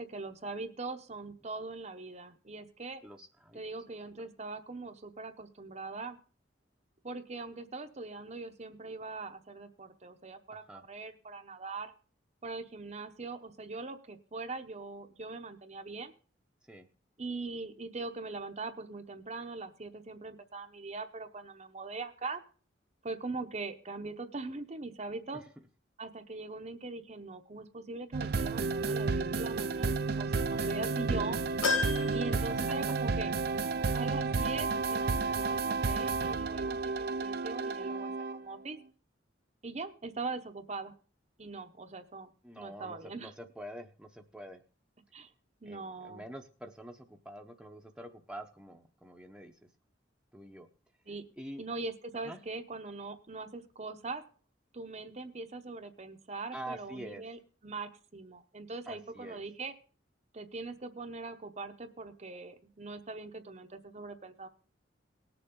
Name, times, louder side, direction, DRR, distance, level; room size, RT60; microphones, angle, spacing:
voice 1, 0.0-3.0 3.5-6.2 7.0-11.9 12.4-16.1 17.2-22.4 23.0-25.4 26.0-31.4 32.1-33.3 33.9-38.8 39.6-40.9 41.4-42.3 42.6-43.3 45.1-45.3 45.6-46.2 51.1-51.2 51.6-54.2 54.7-59.7 60.3-64.5, right 3 dB, 35° right, 6 dB, 0.8 m, -41 dB
voice 2, 3.0-3.6 10.5-10.8 16.7-16.9 25.3-25.4 30.6-30.7 32.0-32.4 42.4-44.6 45.7-49.7 50.3-50.7 51.4-51.6 52.2-52.4 56.5-57.2 58.9-59.4, right 1 dB, 5° right, 3 dB, 0.8 m, -46 dB
Happy Theme, 28.1-38.5, right 4 dB, 55° right, 0.5 m, -32 dB
sound 1, 31.6-33.3 33.7-33.8 35.0-35.1, left 4 dB, 90° left, 1.9 m, -34 dB
19.0 x 6.9 x 3.7 m, 0.38 s
head